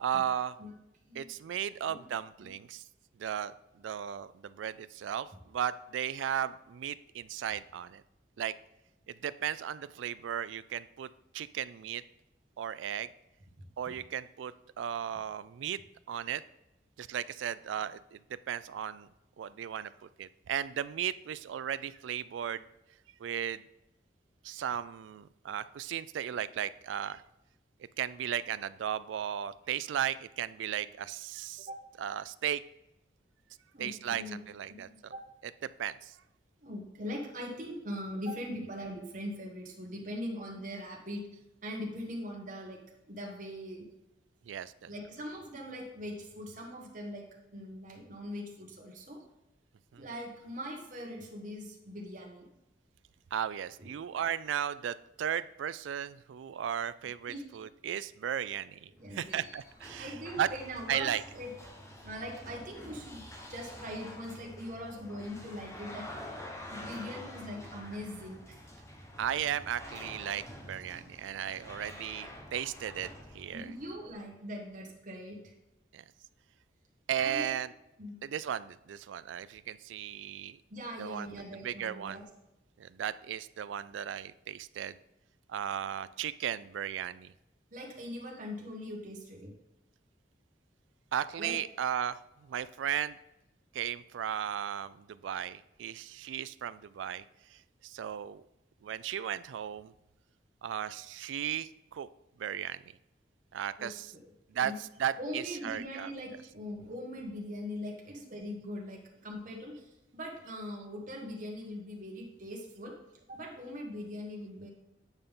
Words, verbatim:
Uh, it's made of dumplings, the the the bread itself, but they have meat inside on it. Like it depends on the flavor. You can put chicken meat or egg, or you can put uh, meat on it. Just like I said, uh, it, it depends on what they want to put it. And the meat was already flavored with some uh, cuisines that you like, like uh, it can be like an adobo taste like, it can be like a s- uh, steak taste like, Okay. something like that. So it depends. Okay, like I think uh, different people have different favorites food depending on their habit and depending on the like the way, Yes, that's like correct. some of them like veg food, some of them like mm, like non-veg foods also. Hmm. Like my favorite food is biryani. Oh yes, you are now the third person who our favorite food is biryani. Yes, yes. I think But in I our like it. state, uh, like I think you should just try it once. Like you are also going to like it. Like biryani is like amazing. I am actually like biryani, and I already tasted it here. You like that? That's great. Yes. And like, And this one, this one, uh, if you can see yeah, the yeah, one, the, yeah, the that bigger one. one, That's yeah, that is the one that I tasted. Uh, chicken biryani. like in your country only you tasted it. Like Actually, uh, my friend came from Dubai. He, she is from Dubai. So when she went home, uh, she cooked biryani. Because okay. that's that is Homemade her biryani, job. like Yes. oh, homemade biryani, like it's very good, like compared to. But uh, hotel biryani will be very tasteful, but homemade biryani will be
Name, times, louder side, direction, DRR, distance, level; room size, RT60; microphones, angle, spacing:
voice 1, 0.0-0.5 1.1-2.8 3.2-8.0 8.4-8.5 9.1-11.1 11.3-12.0 12.6-13.1 13.8-15.8 16.1-16.4 17.0-19.1 19.4-19.9 20.2-22.6 23.2-23.6 24.4-27.2 28.0-31.7 32.0-32.6 33.8-35.1 35.4-35.5 35.8-36.1 44.5-44.9 49.9-50.0 53.3-60.5 60.9-61.4 69.2-73.1 73.3-73.8 75.9-76.0 77.1-77.7 78.2-80.6 81.0-82.2 82.8-85.0 85.5-87.3 91.1-93.2 93.7-97.3 97.5-98.4 98.8-99.9 100.6-102.1 102.4-102.8 103.5-104.1 104.5-106.1, right 9 dB, 80° right, 16 dB, 0.3 m, -35 dB
voice 2, 1.0-2.0 2.4-2.5 31.6-31.8 33.7-34.4 34.7-35.2 36.6-41.2 41.6-42.8 43.1-43.9 44.9-47.3 47.5-49.2 50.0-52.5 53.8-53.9 57.3-57.5 59.0-59.4 60.0-61.5 62.0-63.2 63.5-66.1 66.7-68.6 73.5-75.5 77.2-77.5 78.0-78.1 80.7-82.2 87.7-89.5 91.4-91.6 103.8-104.2 104.5-104.8 105.2-109.9 110.1-113.0 113.3-114.7, equal, 45° right, -1 dB, 1.5 m, -41 dB
sound 1, 59.0-74.1, left 1 dB, 15° left, 0.9 m, -48 dB
9.1 x 5.4 x 3.6 m, 0.89 s
head